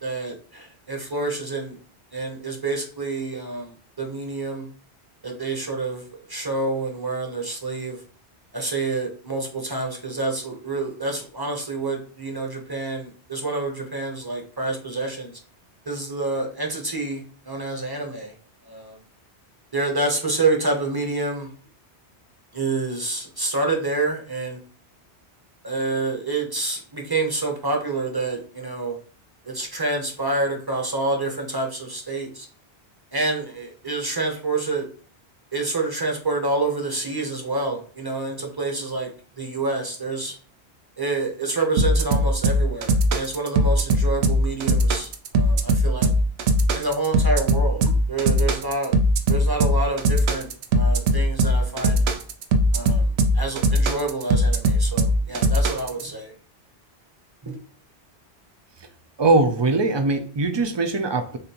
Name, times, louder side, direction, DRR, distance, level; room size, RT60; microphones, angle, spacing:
voice 1, 0.0-1.8 2.1-4.7 5.2-6.0 6.3-8.0 8.5-15.3 15.9-18.3 18.7-19.0 19.7-21.5 22.5-24.6 25.6-29.0 29.4-32.5 33.1-34.9 35.5-39.1 39.4-40.3 41.0-46.1 46.7-48.9 49.3-50.5 50.7-52.0 52.7-56.3 57.4-57.6, right 3 dB, 20° right, 1 dB, 0.8 m, -27 dB
sound 1, 41.8-56.0, right 1 dB, 70° right, 0.9 m, -20 dB
voice 2, 59.2-61.4, right 3 dB, 45° right, 6 dB, 0.3 m, -21 dB
6.6 x 2.6 x 2.9 m, 0.42 s
omnidirectional pair, 1.1 m